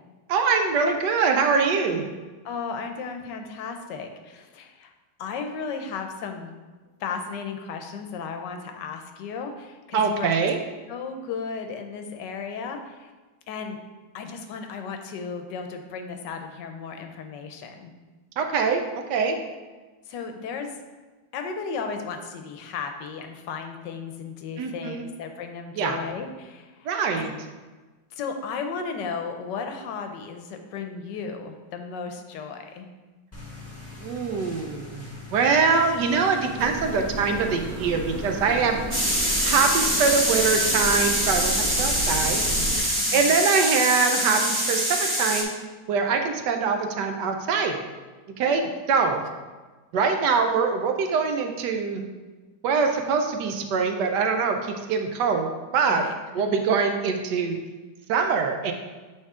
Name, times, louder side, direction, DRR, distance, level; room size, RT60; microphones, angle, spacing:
voice 1, 0.3-2.0 9.9-10.6 18.4-18.8 19.1-19.4 24.6-25.0 25.8-26.0 26.8-27.3 34.0-38.8 39.4-42.4 43.1-45.5 45.9-47.8 48.4-48.6 48.9-49.2 49.9-52.0 52.6-56.0 56.3-57.6 58.1-58.7, right 5 dB, 70° right, 5 dB, 1.2 m, -23 dB
voice 2, 2.4-4.9 5.2-6.6 7.0-10.3 10.9-13.1 13.5-13.8 14.1-17.9 20.1-20.7 21.3-26.9 27.2-27.3 28.2-32.9 42.7-43.3 48.6-48.7 55.9-56.1, left 5 dB, 75° left, 6 dB, 1.3 m, -35 dB
sound 1, 33.3-38.9, left 3 dB, 10° left, 0.9 m, -42 dB
sound 2, 36.6-42.8, right 1 dB, 50° right, 1.7 m, -33 dB
sound 3, 38.9-45.4, equal, 5° right, 1.1 m, -24 dB
8.3 x 4.3 x 3.6 m, 1.3 s
omnidirectional pair, 2.1 m